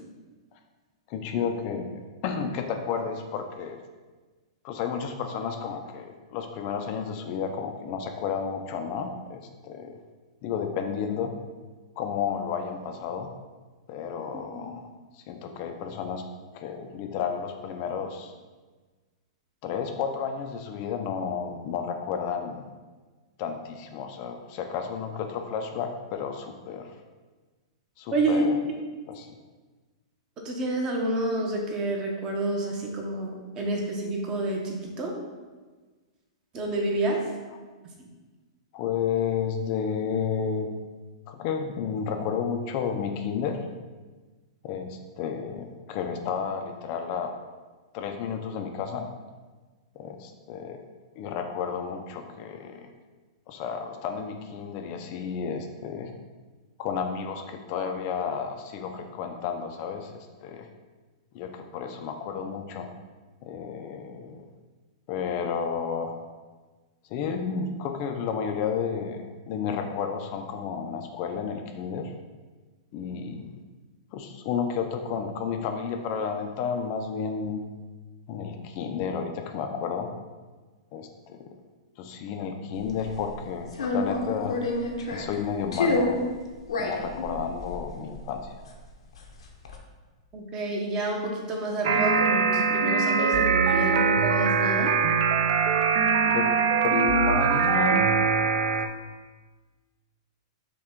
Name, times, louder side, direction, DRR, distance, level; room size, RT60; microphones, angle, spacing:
voice 1, 1.1-3.8 4.6-10.0 10.4-11.3 12.0-13.3 13.9-14.9 15.3-16.2 16.5-18.3 19.6-22.7 23.4-26.9 28.0-28.6 29.1-29.3 38.7-40.7 41.3-43.6 44.6-47.3 47.9-49.1 50.0-50.8 51.2-52.9 53.5-56.1 56.8-60.1 60.4-60.7 61.3-62.9 63.4-64.4 65.1-66.2 67.1-72.1 72.9-73.5 74.1-77.6 78.3-80.1 80.9-81.5 82.0-84.6 85.1-86.3 86.7-88.4 96.2-96.5 96.8-98.2, left 6 dB, 40° left, 5 dB, 0.3 m, -31 dB
voice 2, 28.1-28.5 30.4-35.2 36.5-37.2 90.3-94.9, right 2 dB, 25° right, 1 dB, 0.7 m, -28 dB
sound 1, 82.8-83.2 83.7-85.4 85.7-86.3 86.6-88.9 89.2-89.8, left 2 dB, 90° left, 0.7 m, -29 dB
sound 2, 91.8-98.9, right 6 dB, 55° right, 0.4 m, -22 dB
5.6 x 2.2 x 3.6 m, 1.3 s
hypercardioid pair, 150°, 3 cm